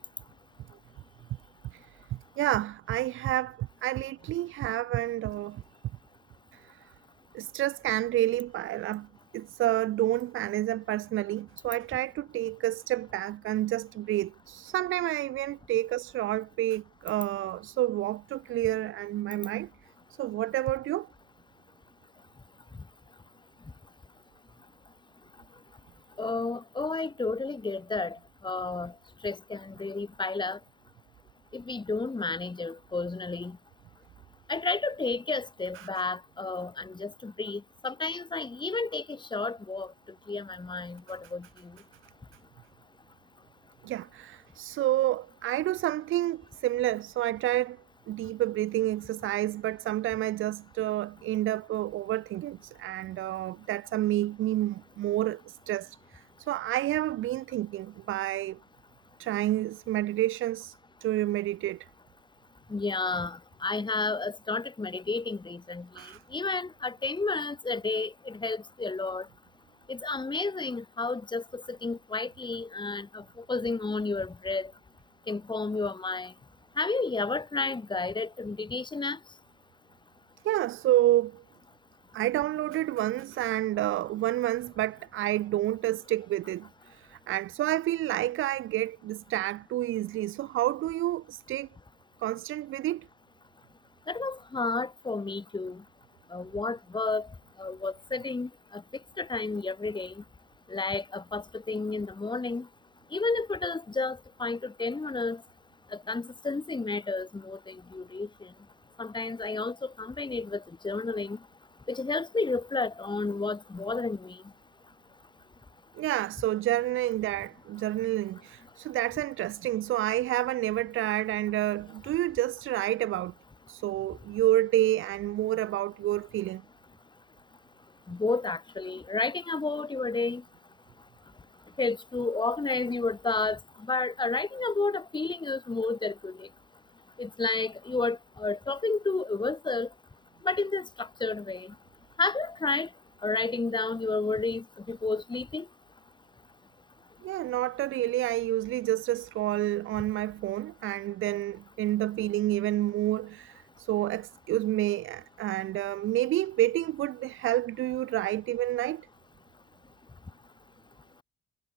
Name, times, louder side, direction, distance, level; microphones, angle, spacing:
voice 1, 2.4-5.6 6.5-6.8 7.3-9.1 9.3-19.7 20.2-21.1 35.7-36.0 43.8-47.8 48.1-58.6 59.2-60.7 61.0-61.9 65.9-66.2 80.4-81.4 82.1-91.7 92.2-93.1 116.0-123.3 123.7-126.6 147.2-159.0, right 14 dB, 85° right, 3.9 m, -29 dB
voice 2, 26.2-28.2 28.4-28.9 29.2-30.6 31.5-33.6 34.5-39.9 40.3-41.5 62.7-65.9 66.3-69.3 69.9-74.7 75.3-76.3 76.8-79.2 94.1-95.8 96.3-97.3 97.6-98.8 99.2-100.2 100.7-102.7 103.1-105.4 106.1-108.3 109.0-111.4 111.9-114.4 128.1-130.4 131.8-133.6 133.9-136.5 137.2-139.9 140.4-141.7 142.2-142.9 143.2-145.7, left 3 dB, 25° left, 3.7 m, -31 dB
cardioid pair, 90°, 20 cm